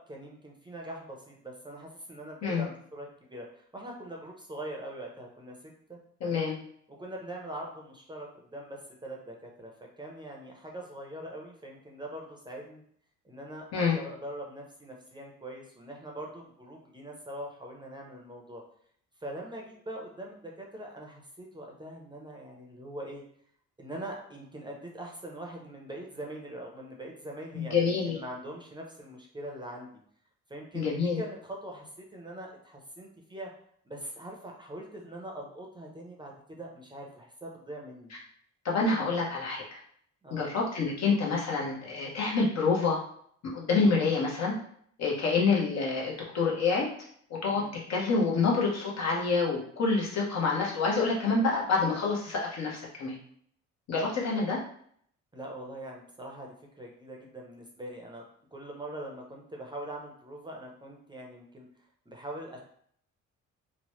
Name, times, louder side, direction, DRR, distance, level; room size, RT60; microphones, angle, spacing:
voice 1, 0.0-5.6 5.9-6.0 6.2-6.5 7.0-9.7 10.0-12.8 13.2-18.6 19.2-23.2 23.8-29.9 30.5-33.5 33.9-38.1 40.2-40.5 47.5-47.8 55.3-58.2 58.5-61.7 62.1-62.6, right 1 dB, 15° right, -1 dB, 0.6 m, -42 dB
voice 2, 6.2-6.5 13.7-14.0 27.5-28.2 30.7-31.2 38.6-39.6 40.3-43.0 43.5-44.5 45.0-46.9 47.4-47.6 47.9-53.2 53.9-54.6, left 4 dB, 60° left, -3 dB, 1.0 m, -27 dB
3.0 x 2.1 x 3.0 m, 0.63 s
cardioid pair, 90°, 30 cm